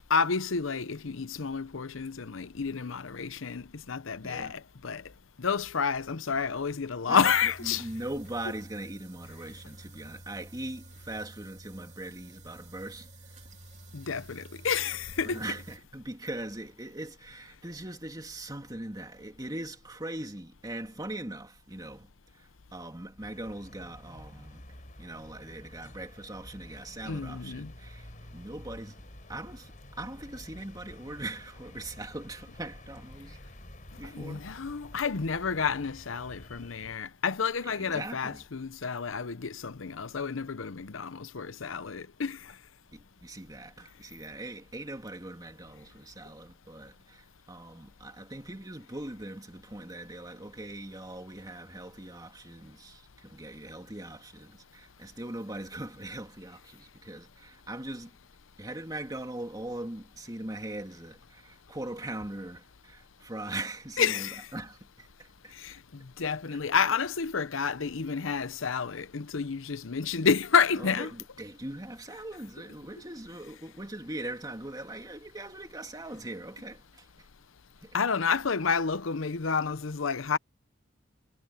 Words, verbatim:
obviously, like, if you eat smaller portions and, like, eat it in moderation, it's not that bad. Yeah. But those fries, I'm sorry, I always get a large. Nobody's going to eat in moderation, to be honest. I eat fast food until my belly is about to burst. Definitely. Because it, it, it's there's just there's just something in that. It, it is crazy. And funny enough, you know, um, McDonald's got, um, you know, like they, they got a breakfast option, they got a salad mm-hmm. option. Nobody's, I don't, I don't think I've seen anybody order order salad from McDonald's before. No, I've never gotten a salad from there. I feel like if I get exactly. a fast food salad, I would get something else. I would never go to McDonald's for a salad. you, you see that? You see that? Ain't, ain't nobody go to McDonald's for a salad, but um, I, I think people just bully them to the point that they're like, okay, y'all, we have healthy options. Come get your healthy options. And still nobody's going for healthy options because I'm just headed to McDonald's. All I'm seeing in my head is a quarter pounder, fries. Definitely. I honestly forgot they even had salad until you just mentioned it right oh, now. They, they do have salads, which is which is weird. Every time I go there, like, yeah, you guys really got salads here, okay? I don't know. I feel like my local McDonald's is like high.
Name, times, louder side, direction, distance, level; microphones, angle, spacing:
voice 1, 0.1-5.0 5.4-7.9 13.9-15.4 27.1-27.7 34.1-42.4 64.0-64.5 65.6-71.1 77.9-80.4, left 6 dB, 75° left, 0.8 m, -30 dB
voice 2, 4.2-4.5 7.1-13.4 15.2-24.6 25.0-33.4 34.0-34.5 37.6-38.4 42.9-58.2 58.6-65.8 66.5-66.6 70.8-77.3 77.8-78.0, right 1 dB, 20° right, 2.8 m, -41 dB
sound 1, 7.2-15.8, right 1 dB, 35° right, 3.3 m, -50 dB
sound 2, 23.2-37.0, left 1 dB, 40° left, 6.9 m, -50 dB
head